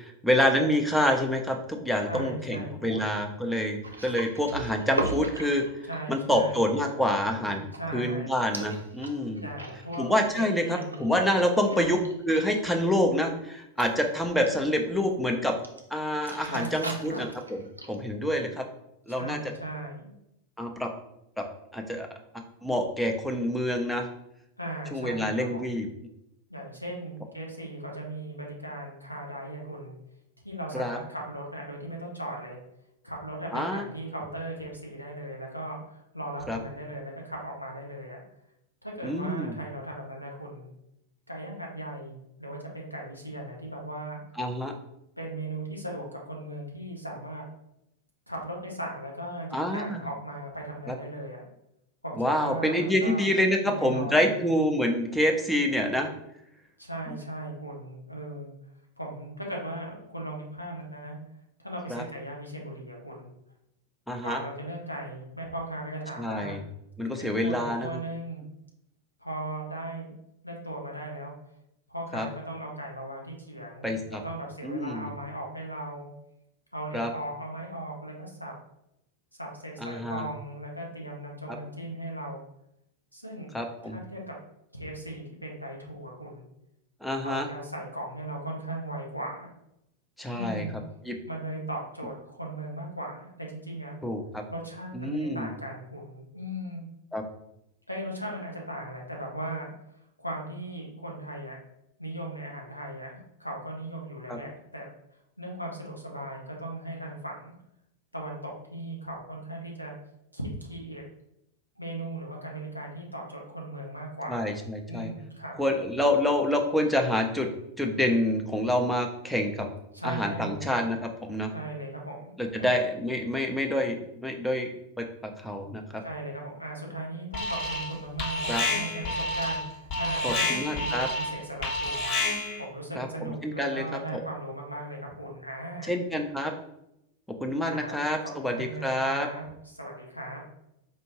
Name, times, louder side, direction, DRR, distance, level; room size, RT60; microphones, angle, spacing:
voice 1, 0.0-5.7 6.1-9.5 10.0-15.6 15.9-17.6 17.9-18.6 19.1-19.4 20.6-20.9 21.4-21.5 21.7-22.1 22.6-24.1 24.9-25.9 30.7-31.0 33.5-33.8 36.5-36.6 39.0-39.6 44.4-44.7 49.5-50.0 50.9-51.0 52.2-56.1 57.1-57.2 61.9-62.0 64.1-64.4 66.2-66.6 67.0-68.0 72.1-72.3 73.8-74.2 74.6-75.1 76.9-77.1 79.8-80.3 83.5-84.0 87.0-87.5 90.2-90.7 91.0-91.2 94.0-94.4 94.9-95.5 97.1-97.2 104.3-104.4 114.3-115.1 115.6-117.5 117.8-119.7 120.0-121.5 122.4-126.0 128.5-128.6 130.2-131.1 133.0-133.8 134.1-134.2 135.9-136.5 137.4-139.3, left 1 dB, 5° left, 3 dB, 0.6 m, -27 dB
voice 2, 2.1-3.2 5.9-6.6 7.8-8.4 9.4-10.1 10.3-11.0 11.7-12.0 16.4-17.2 19.2-20.1 24.6-25.6 26.5-30.0 30.4-32.6 33.0-38.2 38.8-40.7 41.3-44.2 45.2-47.4 48.3-51.5 52.0-53.3 53.6-54.5 56.8-58.5 59.0-61.2 61.6-63.3 64.2-66.6 67.2-68.4 69.2-70.1 70.4-71.3 71.9-73.9 74.2-76.1 76.7-78.5 79.4-82.4 83.1-83.5 83.8-84.3 84.7-86.5 87.2-89.5 90.3-90.7 91.3-94.0 94.5-96.8 97.9-99.7 100.2-101.6 102.0-104.9 105.4-107.5 108.1-109.9 110.3-111.0 111.8-114.5 114.9-115.6 119.9-120.8 121.5-122.7 126.0-132.1 132.6-135.9 137.6-137.9 138.2-140.4, right 1 dB, 90° left, 0 dB, 0.9 m, -37 dB
Candy Bar Mastication, 3.8-8.2 8.5-12.6 12.9-13.2 13.8-14.7 15.6-15.8 16.1-18.0, right 2 dB, 80° right, 0.5 m, -38 dB
Alarm, 127.3-127.9 128.2-132.6, left 2 dB, 40° left, 1.0 m, -29 dB
4.7 x 2.6 x 3.0 m, 0.80 s
figure-of-eight pair, 90°, 0 cm